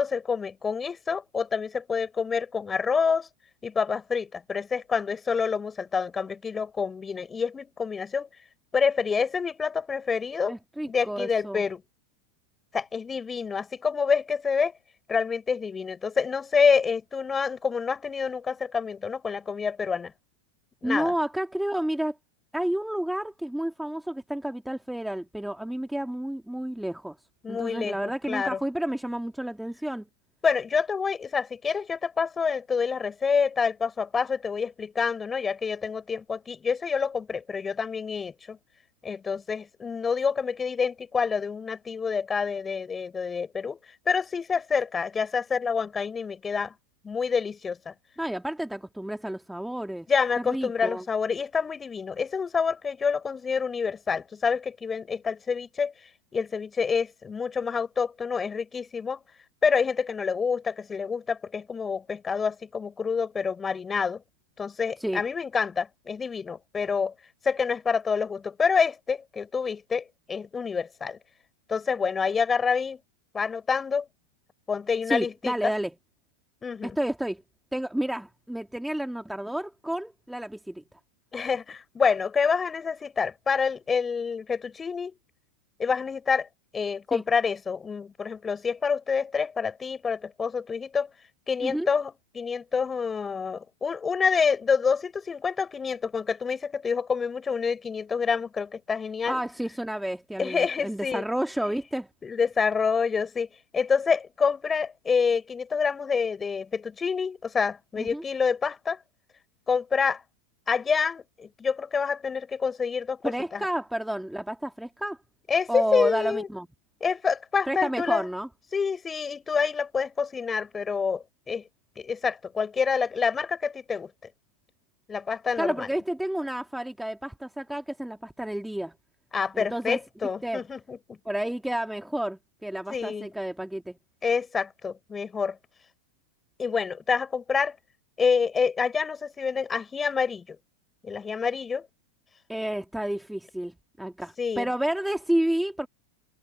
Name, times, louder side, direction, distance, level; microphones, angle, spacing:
voice 1, 0.0-3.3 3.6-8.3 8.7-10.5 10.8-11.8 12.7-14.7 15.1-20.1 20.8-21.1 27.4-28.6 30.4-38.6 39.0-43.8 44.1-46.7 47.0-47.9 50.1-55.9 56.3-59.2 59.6-64.2 64.6-67.1 67.4-71.2 71.7-73.0 73.3-74.1 74.7-75.7 76.6-77.0 81.3-85.1 85.8-86.5 86.7-91.1 91.5-99.4 100.4-101.2 101.7-101.8 102.2-103.5 103.7-109.0 109.7-110.2 110.7-113.7 115.5-116.5 117.0-118.3 118.7-121.6 122.0-124.1 125.1-125.9 129.3-131.2 132.9-133.3 134.2-135.6 136.6-137.8 138.2-140.6 141.0-141.9 144.4-144.7, left 5 dB, 15° left, 6.0 m, -27 dB
voice 2, 10.5-11.6 20.8-22.1 22.5-27.2 27.5-30.0 48.2-50.1 50.4-51.0 65.0-65.2 75.1-75.9 76.8-77.4 77.7-80.8 87.1-87.2 91.6-91.9 99.3-102.1 108.0-108.2 113.2-115.2 115.7-116.7 117.7-118.5 125.6-128.9 129.5-130.0 130.4-130.6 131.3-134.0 142.5-145.9, right 1 dB, ahead, 2.3 m, -30 dB
figure-of-eight pair, 90°, 0 cm